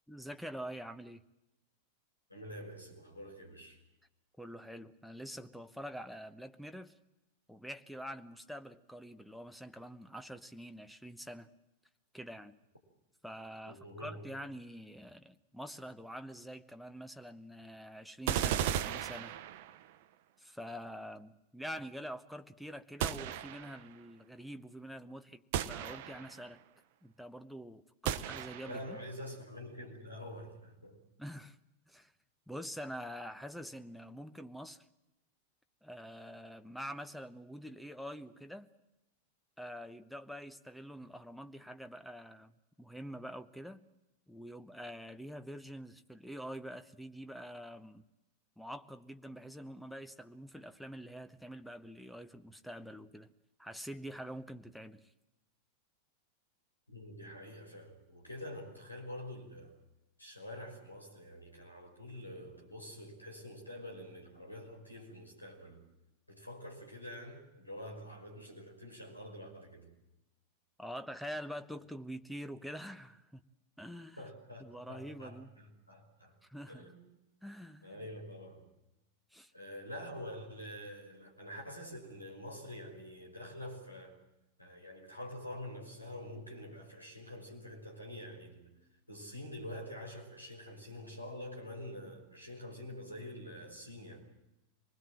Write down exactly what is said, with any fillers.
ازيك يا لؤي عامل ايه؟ عامل ايه يا باسم؟ اخبارك إيه يا باشا؟ كله حلو. انا لسه كنت بتفرج على بلاك ميرور، وبيحكي بقى عن المستقبل القريب اللي هو مثلا كمان عشر سنين عشرين سنة كده يعني. ففكرت الموضوع يعني آه، مصر هتبقى عاملة ازاي كمان مثلا آه، عشرين سنة تلاتين سنة. ف يعني جالي افكار كتيرة كده، وفي منها الغريب وفي منها المضحك، فقلت يعني اسألك انت برضو فكرت في حاجة زي دي قبل لا، انا كده؟ عايز اسمع منك انت الاول. بص، انا حاسس ان ممكن مصر آه، مع مثلا وجود الاي اي وكده آه، يبداوا بقى يستغلوا ان الاهرامات دي حاجه بقى مهمه بقى وكده، ويبقى ليها فيرجنز في الاي اي بقى ثري دي بقى معقد جدا، بحيث ان هم بقى يستخدموه في الافلام اللي هي هتتعمل بقى بالاي اي في المستقبل وكده. حسيت دي حاجه ممكن تتعمل. دي حقيقه فعلا، وكده انا متخيل برضو ال- الشوارع في مصر، يعني كان على طول تبص تحس المستقبل ان العربيات هتطير في المستقبل. بتفكر في كده يعني اللي هو العربيات مش هتبقى تمشي على الارض بعد كده. اه، تخيل بقى التوك توك بيطير وكده. تبقى رهيبه دي. ايوه طبعا. آه، لا هو ال- انا حاسس ان مصر يعني داخله في آه، يعني بتحاول تطور من نفسها، وممكن نبقى في عشرين خمسين في حته تانيه. يعني ال- الصين دلوقتي عايشه في عشرين خمسين، وان شاء الله كمان آه، عشرين خمسين نبقى زي الصين يعني.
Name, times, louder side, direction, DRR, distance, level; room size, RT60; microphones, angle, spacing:
voice 1, 0.1-1.2 4.4-6.9 7.5-11.5 12.1-12.6 13.2-19.4 20.4-25.4 25.7-26.6 27.0-29.0 31.2-31.6 31.9-32.1 32.5-34.9 35.8-38.7 39.6-43.8 44.3-48.1 48.6-53.3 53.6-55.1 70.8-73.4 73.8-74.3 74.6-75.5 76.4-76.9 77.4-78.1 79.3-79.5, equal, ahead, 9 dB, 1.0 m, -46 dB
voice 2, 2.3-3.8 13.6-14.2 28.6-31.0 56.9-59.7 60.2-65.8 66.3-69.9 74.2-76.3 76.7-77.0 77.8-78.7 79.5-84.2 84.6-88.7 89.1-94.2, left 1 dB, 85° left, 2 dB, 5.7 m, -46 dB
sound 1, 18.3-19.9 23.0-23.9 25.5-26.5 28.1-28.9, right 10 dB, 50° right, 0.9 m, -35 dB
25.5 x 20.5 x 7.7 m, 0.95 s
figure-of-eight pair, 90°, 0 cm